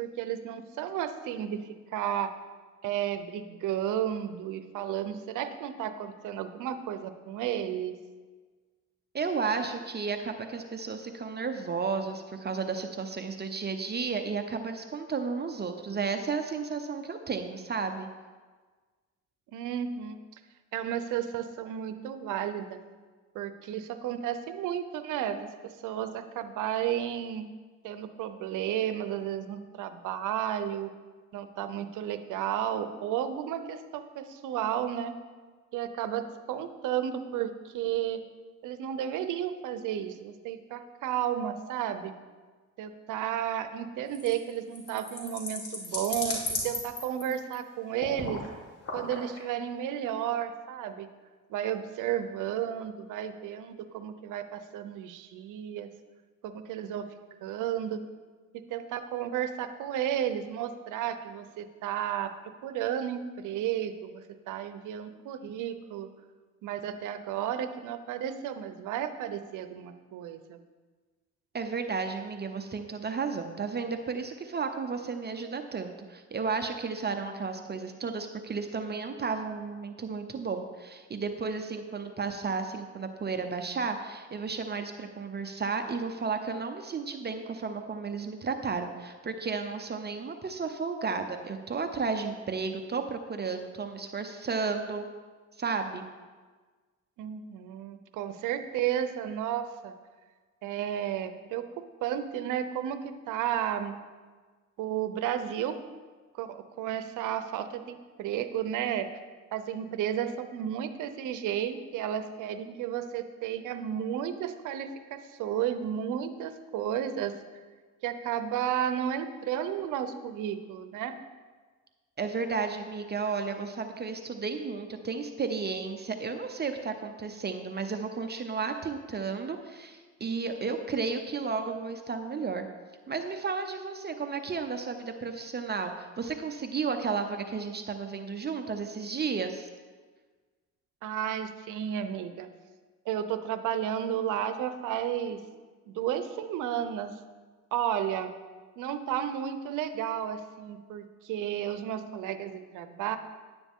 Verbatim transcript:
porque eles não são assim de ficar é, brigando e falando. Será que não tá acontecendo alguma coisa com eles? Eu acho que acaba que as pessoas ficam nervosas por causa das situações do dia a dia e acaba descontando nos outros. Essa é a sensação que eu tenho, sabe? Uhum. É uma sensação muito válida, porque isso acontece muito, né? As pessoas acabarem tendo problemas, às vezes no trabalho, não tá muito legal, ou alguma questão pessoal, né? Que acaba descontando, porque eles não deveriam fazer isso. Você tem que ficar calma, sabe? Tentar entender que eles não estavam em um momento bom e tentar conversar com eles quando eles estiverem melhor, sabe? Vai observando, vai vendo como que vai passando os dias, como que eles vão ficando e tentar conversar com eles, mostrar que você está procurando emprego, você está enviando currículo, mas até agora que não apareceu, mas vai aparecer alguma coisa. É verdade, amiga, você tem toda a razão. Tá vendo? É por isso que falar com você me ajuda tanto. Eu acho que eles farão aquelas coisas todas porque eles também não estavam num momento muito bom. E depois, assim, quando passar, assim, quando a poeira baixar, eu vou chamar eles pra conversar e vou falar que eu não me senti bem com a forma como eles me trataram. Porque eu não sou nenhuma pessoa folgada. Eu tô atrás de emprego, tô procurando, tô me esforçando, sabe? Uhum, com certeza, nossa, é preocupante, né? Como que tá o Brasil com, com essa falta de emprego, né? As empresas são muito exigentes, elas querem que você tenha muitas qualificações, muitas coisas que acaba não entrando no nosso currículo, né? É verdade, amiga. Olha, você sabe que eu estudei muito, eu tenho experiência, eu não sei o que está acontecendo, mas eu vou continuar tentando e eu creio que logo eu vou estar melhor. Mas me fala de você, como é que anda a sua vida profissional? Você conseguiu aquela vaga que a gente estava vendo juntas esses dias? Ai, sim, amiga. Eu tô trabalhando lá já faz duas semanas. Olha, não tá muito legal assim, porque os meus colegas de trabalho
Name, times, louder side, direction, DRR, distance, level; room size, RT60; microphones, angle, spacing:
voice 1, 0.0-2.3 2.8-8.0 19.5-20.2 20.7-22.8 23.3-25.4 25.6-27.4 27.8-30.9 31.3-35.2 35.7-38.2 38.6-42.1 42.8-48.4 48.9-51.1 51.5-55.9 56.4-57.1 57.4-58.0 58.5-62.3 62.6-66.1 66.6-70.6 97.2-99.9 100.6-103.9 104.8-105.8 106.3-109.1 109.5-117.4 118.0-121.1 141.0-142.5 143.1-145.4 145.9-147.1 147.7-148.3 148.8-153.2, right 10 dB, 85° right, 10 dB, 0.8 m, -33 dB
voice 2, 9.1-18.1 71.5-95.1 95.6-96.1 122.2-132.7 133.1-139.7, right 5 dB, 35° right, 6 dB, 0.8 m, -33 dB
sound 1, 44.1-47.6 48.0-48.5 48.8-49.4, left 2 dB, 55° left, 3.2 m, -35 dB
10.5 x 9.7 x 3.7 m, 1.4 s
cardioid pair, 90°, 30 cm